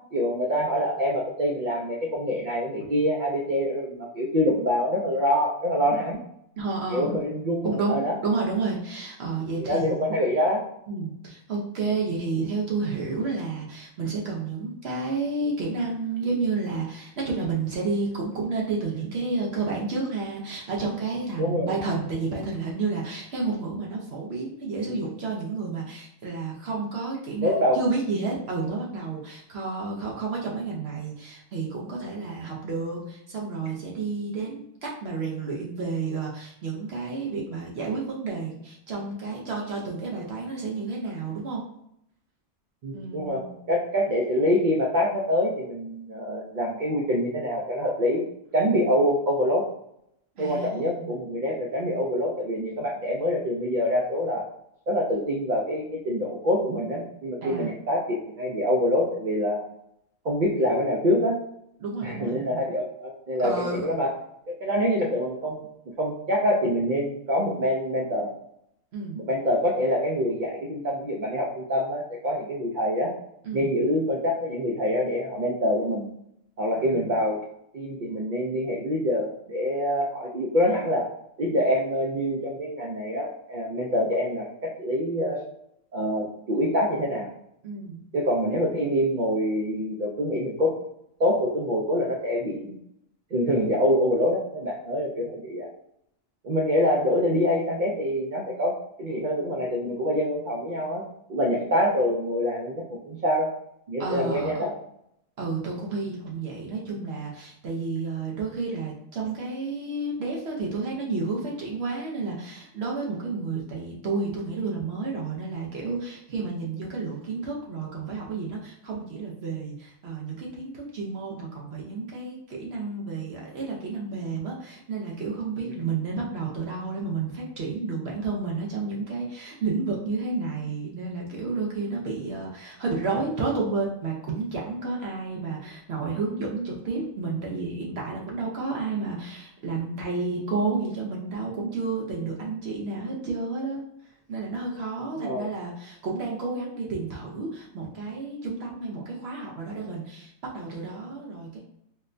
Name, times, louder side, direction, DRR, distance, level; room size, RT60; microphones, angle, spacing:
voice 1, 0.1-6.2 6.9-8.1 9.6-10.6 21.4-21.7 27.4-27.8 42.8-43.4 43.7-48.2 48.5-49.6 50.4-54.4 54.9-59.6 60.2-61.4 62.0-64.1 64.5-65.7 66.0-68.3 69.1-73.1 73.5-76.1 76.6-77.4 77.7-81.1 81.4-85.4 85.9-87.3 88.1-90.7 91.2-92.7 93.3-95.7 96.4-98.7 99.0-101.0 101.3-103.5 103.9-104.7 125.7-125.9 145.2-145.5, equal, 80° right, -2 dB, 0.4 m, -25 dB
voice 2, 6.6-7.1 7.6-9.9 10.9-41.6 42.9-43.6 50.4-51.2 57.4-57.7 61.8-62.5 63.4-63.9 68.9-69.3 73.4-73.7 76.8-77.1 87.6-88.2 104.0-104.7 105.4-143.8 144.3-151.6, right 4 dB, 60° right, -2 dB, 0.8 m, -31 dB
4.2 x 2.1 x 2.5 m, 0.75 s
omnidirectional pair, 1.4 m